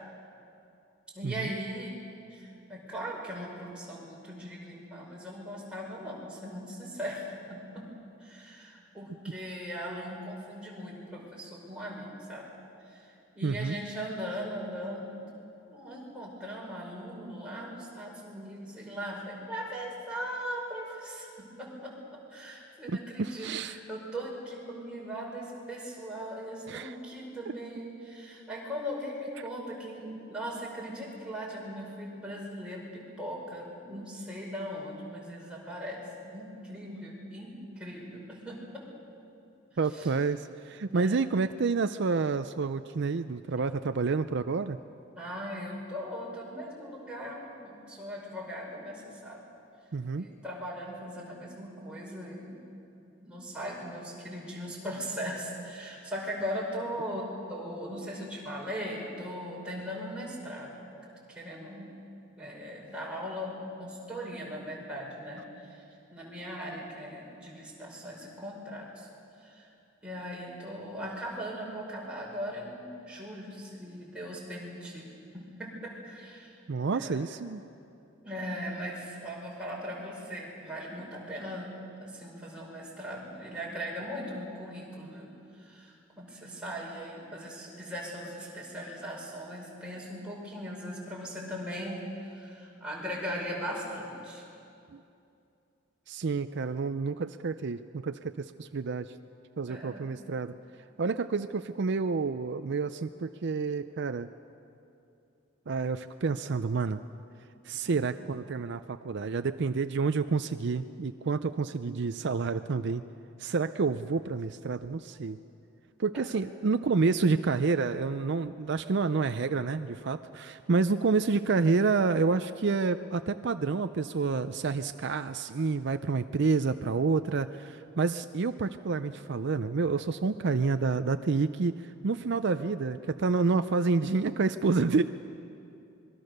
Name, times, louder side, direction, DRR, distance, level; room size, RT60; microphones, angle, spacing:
voice 1, 1.1-2.0 2.3-7.9 8.2-12.5 12.9-15.2 15.7-38.8 39.7-40.1 40.9-41.3 45.2-49.4 50.1-52.6 53.2-60.9 61.3-61.9 62.4-65.8 66.1-69.1 69.4-69.7 70.0-75.1 75.3-77.3 78.2-94.5 99.7-100.1 107.8-108.1 116.1-116.2 116.9-117.1, equal, 5° right, -4 dB, 5.4 m, -39 dB
voice 2, 13.4-13.8 22.9-23.8 26.7-26.9 39.8-44.8 49.9-50.3 76.7-77.6 94.9-95.0 96.1-99.1 99.6-100.5 101.0-104.3 105.7-107.0 107.7-113.0 113.4-115.4 116.0-135.0, right 4 dB, 60° right, 10 dB, 0.5 m, -29 dB
26.0 x 21.5 x 6.6 m, 2.7 s
head